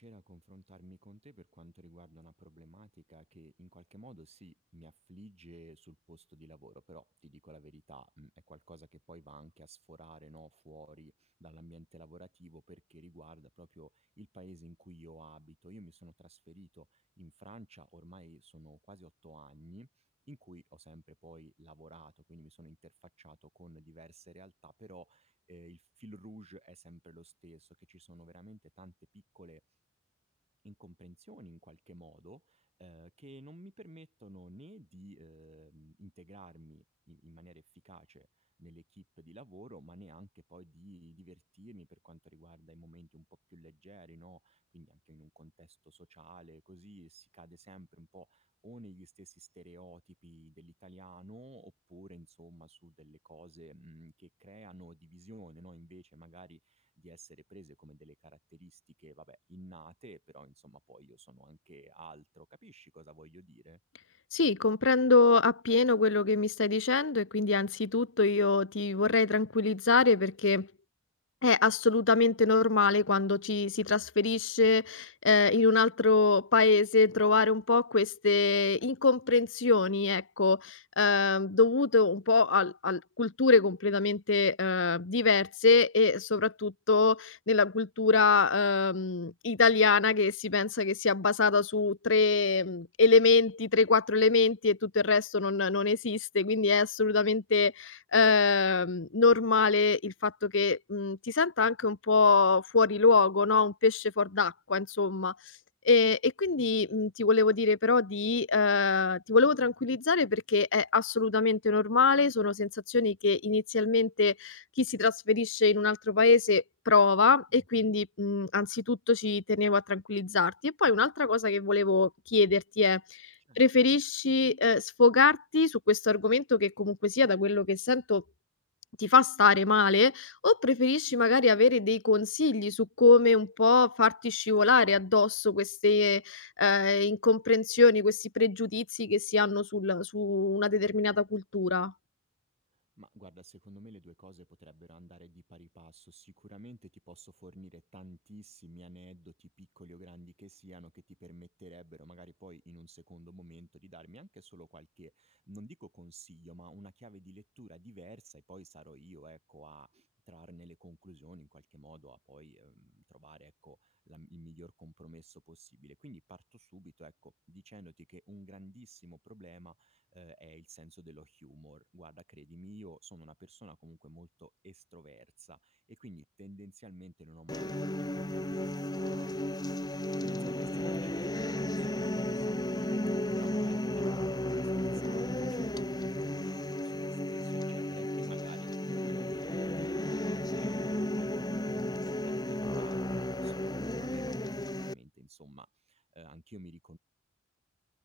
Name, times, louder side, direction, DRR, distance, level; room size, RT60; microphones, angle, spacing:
voice 1, 0.0-19.9 20.3-29.6 30.6-63.8 117.5-117.9 123.5-123.9 143.0-179.4 180.2-197.0, right 1 dB, 35° right, 7.5 m, -53 dB
voice 2, 64.3-70.7 71.4-105.3 105.8-123.0 123.6-128.2 129.0-141.9, left 4 dB, 85° left, 1.1 m, -24 dB
sound 1, 177.5-194.9, left 1 dB, 20° left, 2.7 m, -34 dB
open air
head